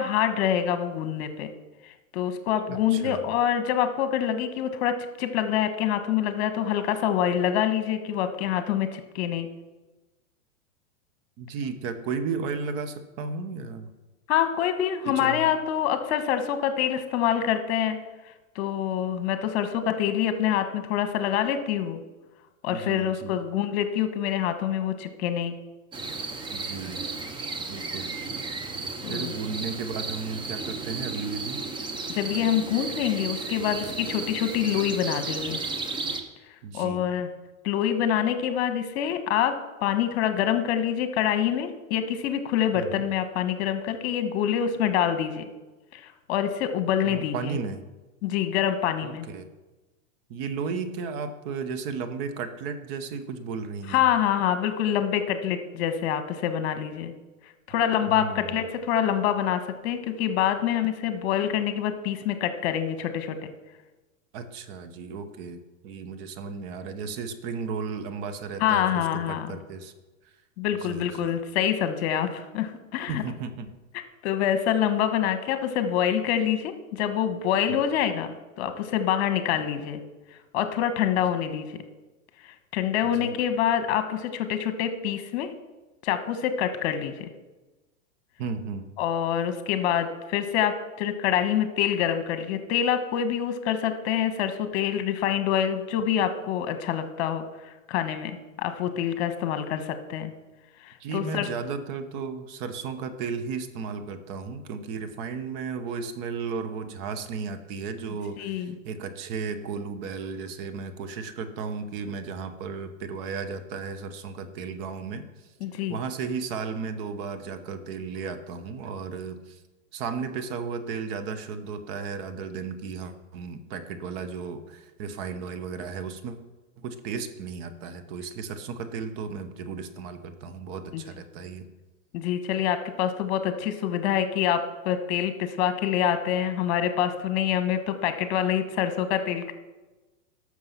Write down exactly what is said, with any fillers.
Hard रहेगा वो गूँथने पे। तो उसको आप गूँथ लें, अच्छा। और जब आपको अगर लगे कि वो थोड़ा चिप-चिप लग रहा है, आपके हाथों में लग रहा है, तो हल्का-सा ऑयल लगा लीजिए कि वो आपके हाथों में चिपके नहीं। जी, क्या कोई भी ऑयल लगा सकता हूँ या हाँ, कोई भी, किचन? हमारे यहाँ तो अक्सर सरसों का तेल इस्तेमाल करते हैं, तो मैं तो सरसों का तेल ही अपने हाथ में थोड़ा-सा लगा लेती हूँ और जी फिर जी। उसको गूँथ लेती हूँ कि मेरे हाथों में वो चिपके नहीं। जी बिल्कुल। फिर भूनने के बाद हम क्या करते हैं अगली विधि? जब ये हम गूँथ लेंगे, उसके बाद इसकी छोटी-छोटी लोई बना देंगे, जी। और लोई बनाने के बाद इसे आप पानी थोड़ा गरम कर लीजिए कढ़ाई में, या किसी भी खुले बर्तन में हम्म। आप पानी गरम करके ये गोले उसमें डाल दीजिए और इसे उबलने गरम पानी दीजिए। में? जी, गरम पानी में। ओके। ये लोई क्या आप जैसे लंबे कटलेट जैसे कुछ बोल रही हैं? हाँ, हाँ, हाँ, बिल्कुल लंबे कटलेट जैसे आप इसे बना लीजिए। थोड़ा लंबा, आप हम्म। कटलेट से थोड़ा लंबा बना सकते हैं, क्योंकि बाद में हम इसे बॉईल करने के बाद पीस में कट करेंगे छोटे-छोटे। अच्छा जी, ओके। ये मुझे समझ में आ रहा है, जैसे स्प्रिंग रोल लंबा सा रहता है हाँ, फिर हाँ, उसको कट करके। हाँ। बिल्कुल, जी जी। बिल्कुल, सही समझे आप। तो वैसा लंबा बना के आप उसे बॉईल कर लीजिए। जब वो बॉईल हो जाएगा, तो आप उसे बाहर निकाल लीजिए और थोड़ा ठंडा होने दीजिए। ठंडे होने जी। के बाद आप उसे छोटे-छोटे पीस में चाकू से कट कर लीजिए, हम्म हम्म। और उसके बाद फिर से आप जो कढ़ाई में तेल गरम कर लीजिए। तेल आप कोई भी यूज़ कर सकते हैं, सरसों तेल, रिफाइंड ऑयल, जो भी आपको अच्छा लगता हो खाने में, आप वो तेल का इस्तेमाल कर सकते हैं। जी, तो मैं सर ज़्यादातर तो सरसों का तेल ही इस्तेमाल करता हूँ, क्योंकि रिफाइंड में वो स्मेल और वो झांस नहीं आती है जो जी, एक अच्छे कोलू बैल, जैसे मैं कोशिश करता हूँ कि मैं जहाँ पर पिरवाया जाता है सरसों का तेल गांव में, जी, वहाँ से ही साल में दो बार जाकर तेल ले आता हूँ। और सामने पिसा हुआ तेल ज़्यादा शुद्ध होता है रादर देन की हम पैकेट वाला जो रिफाइंड ऑयल वगैरह है उसमें कुछ टेस्ट नहीं आता है। तो इसलिए सरसों का तेल तो मैं जरूर इस्तेमाल करता हूँ, बहुत अच्छा जी, रहता है ये। जी, चलिए, आपके पास तो बहुत अच्छी सुविधा है कि आप तेल पिसवा के ले आते हैं। हमारे पास तो नहीं है, हमें तो पैकेट वाला ही सरसों का तेल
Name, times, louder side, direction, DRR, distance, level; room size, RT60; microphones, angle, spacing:
voice 1, 0.0-1.5 1.9-9.5 14.3-18.0 18.5-22.0 22.6-25.5 29.0-29.3 32.1-35.6 36.7-37.3 37.6-45.5 45.9-47.6 48.2-49.3 53.9-57.1 57.7-63.5 68.6-69.5 70.6-73.2 73.9-80.0 80.5-81.7 82.7-85.5 86.0-87.3 89.0-98.3 98.6-100.3 100.8-101.5 108.4-108.7 115.6-116.0 130.9-131.0 132.1-139.5, left 9 dB, 50° left, 9 dB, 1.4 m, -26 dB
voice 2, 2.7-3.2 11.4-13.9 15.1-15.5 22.7-23.4 26.5-27.0 27.7-28.1 29.1-31.6 36.6-37.0 42.7-43.0 47.0-47.8 49.0-49.4 50.3-54.0 58.1-58.7 64.3-69.9 70.7-71.4 73.1-73.7 81.2-81.3 83.0-83.4 88.4-88.9 101.0-115.3 115.9-119.6 119.9-126.4 126.8-131.7, right 5 dB, 45° right, 9 dB, 1.2 m, -34 dB
sound 1, 25.9-36.2, right 3 dB, 10° right, 0.8 m, -34 dB
12.5 x 6.7 x 5.8 m, 1.1 s
hypercardioid pair, 130°, 41 cm